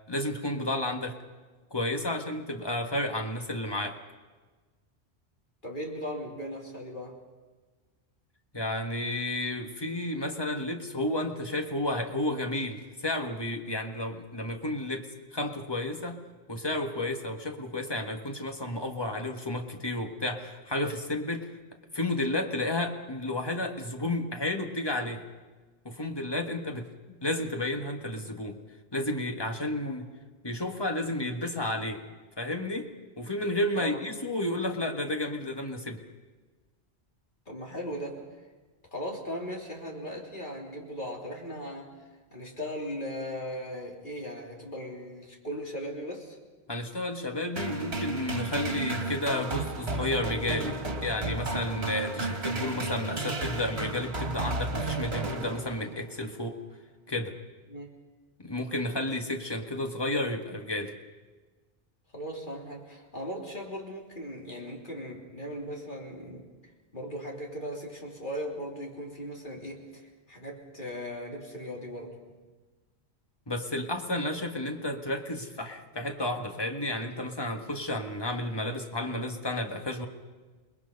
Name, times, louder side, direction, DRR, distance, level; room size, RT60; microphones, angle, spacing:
voice 1, 0.1-1.2 1.7-4.0 8.5-16.2 16.5-21.5 21.9-25.2 25.8-28.6 28.9-30.1 30.4-32.0 32.4-32.9 33.2-36.0 46.7-56.6 57.1-57.3 58.4-60.9 73.5-80.1, left 1 dB, 25° left, 4 dB, 1.7 m, -32 dB
voice 2, 5.6-7.2 29.8-30.0 33.7-34.0 37.5-38.4 38.9-41.9 42.3-46.4 57.7-58.0 62.1-66.5 66.9-72.2, equal, 50° left, -1 dB, 3.6 m, -38 dB
sound 1, 47.6-56.1, right 2 dB, 75° right, 2.3 m, -33 dB
28.5 x 20.5 x 5.4 m, 1.3 s
omnidirectional pair, 1.1 m